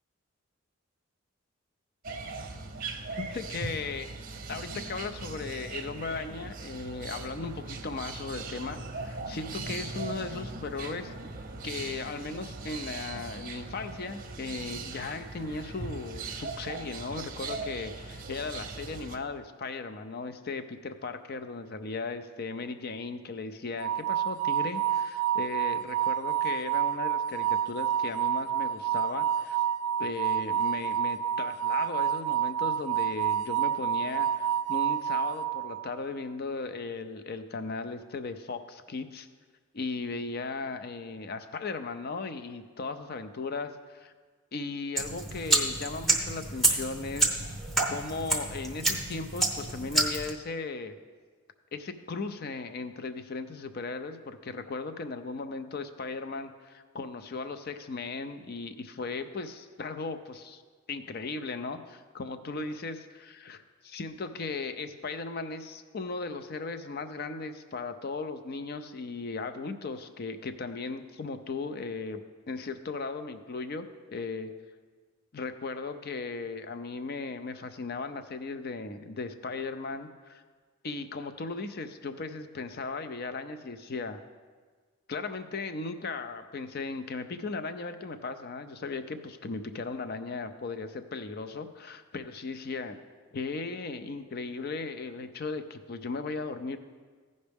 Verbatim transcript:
Fíjate que ahorita que hablas sobre el hombre araña, eh, hablando un poquito más sobre el tema, siento que es uno de esos superhéroes que al menos en la, en mi infancia eh, ya tenía su, su serie, ¿no? Recuerdo que era la serie animada de Spider-Man, ¿no? Este Peter Parker donde salía este Mary Jane que le decía, ¿qué pasó, tigre? Eh, recuerdo que era una de las caricaturas que a mí más me gustaba. Eh, me, me traslado a esos momentos donde yo me ponía un sábado por la tarde viendo el, el canal este de Fox Kids y veía eh, a Spider-Man, ¿no? Y, y todas sus aventuras. Y algo que llama mucho la atención es cómo en esos tiempos pues también había ese, ese cruce entre diferentes superhéroes, porque recuerdo que en algún momento Spider-Man conoció a los X-Men y, y fue pues algo pues increíble, ¿no? Como tú lo dices, siento que Spider-Man es uno de los héroes más grandes para todos los niños y adultos, que, que también como tú, eh, en cierto grado me incluyo. eh, recuerdo que a mí me, me fascinaban las series de, de Spider-Man y como tú lo dices, yo pues pensaba y veía arañas y decía, claramente nunca pensé en que me pique una araña a ver qué me pasa. ¿Ah? Yo sabía que pues que me picara una araña podría ser peligroso, pero sí decía, qué increíble el hecho de que pues yo me vaya a dormir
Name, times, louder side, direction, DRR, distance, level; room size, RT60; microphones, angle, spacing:
sound 1, 2.0-19.2, right 3 dB, 45° right, 0.7 m, -39 dB
voice 1, 3.2-4.1 4.5-11.1 11.6-29.6 30.0-39.3 39.7-44.1 44.5-47.4 47.9-51.0 51.7-60.6 60.9-74.5 75.3-80.4 80.8-84.2 85.1-93.0 93.3-96.8, left 4 dB, 50° left, 9 dB, 0.5 m, -37 dB
sound 2, 23.8-36.0, right 10 dB, 65° right, 0.4 m, -29 dB
sound 3, 45.0-50.3, right 2 dB, ahead, 0.8 m, -28 dB
15.5 x 5.3 x 3.5 m, 1.5 s
head